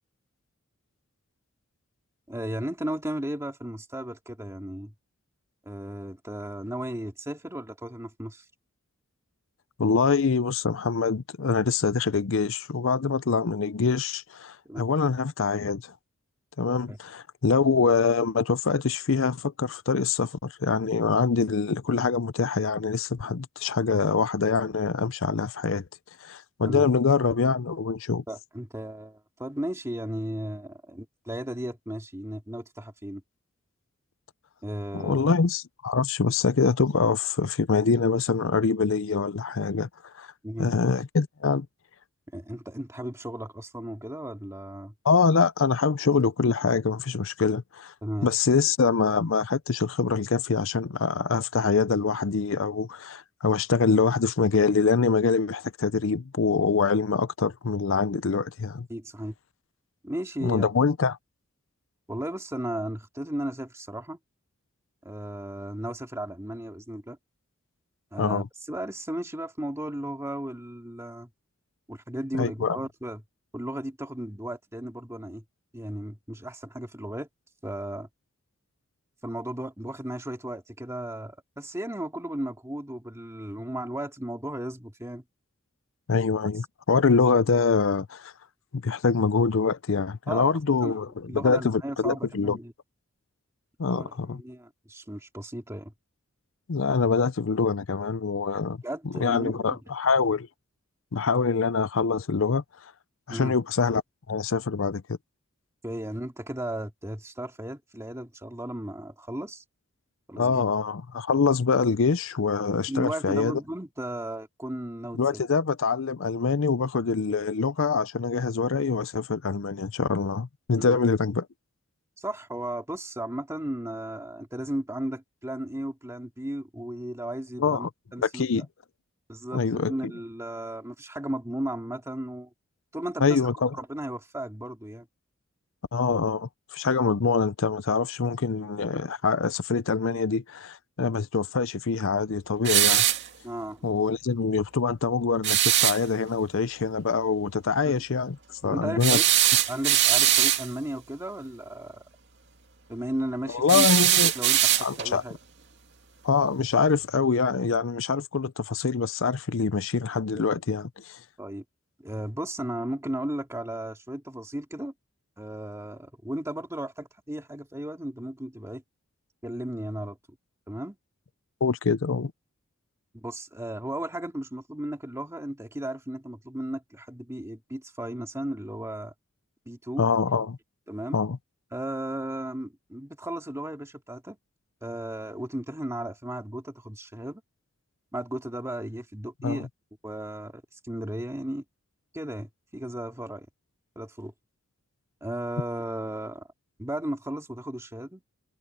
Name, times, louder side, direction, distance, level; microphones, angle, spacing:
voice 1, 2.3-4.9 5.7-8.4 14.6-14.8 16.9-17.0 26.6-26.9 28.3-33.2 34.6-35.3 40.4-40.8 42.3-44.9 48.0-48.3 58.9-59.3 60.0-60.7 62.1-64.2 65.0-67.2 68.1-71.3 71.9-73.2 73.5-75.4 75.7-77.3 77.6-78.1 79.2-85.2 90.3-90.5 90.8-90.9 91.3-92.7 93.9-95.9 98.8-99.8 103.3-103.6 105.8-109.6 110.3-110.6 112.9-115.4 117.3-117.4 120.8-121.0 122.2-128.6 129.3-132.5 132.9-133.4 133.8-135.1 140.1-140.2 143.4-143.8 147.8-148.0 148.6-149.3 149.7-152.0 152.9-153.9 154.3-155.4 161.4-161.6 162.0-164.9 165.4-168.8 169.4-170.2 170.7-171.0 173.1-179.1 179.7-180.0 180.9-181.2 181.7-184.4 184.8-187.4 188.1-189.7 190.0-191.6 192.1-193.5 194.0-194.3 195.2-196.4 196.8-198.2, right 1 dB, 15° right, 2.5 m, -35 dB
voice 2, 9.8-15.9 16.6-25.8 26.2-28.2 34.9-39.9 40.1-40.3 40.6-41.7 45.0-47.9 48.2-58.9 60.4-61.2 68.2-68.5 72.4-72.8 86.1-88.3 88.7-91.1 91.3-92.6 93.8-94.4 96.7-98.8 99.2-100.5 101.1-102.6 103.3-104.0 104.3-105.2 110.4-113.6 115.2-121.5 127.6-127.9 128.2-128.7 129.5-129.9 133.2-133.7 135.9-143.0 143.8-148.4 148.6-149.2 153.5-154.3 154.8-155.2 156.2-161.2 171.6-172.3 180.0-180.6 181.1-181.4 189.4-189.6, left 5 dB, 60° left, 0.5 m, -24 dB
sound 1, 142.6-143.3 145.4-146.0 149.0-150.7 153.7-155.1, right 12 dB, 55° right, 2.3 m, -21 dB
head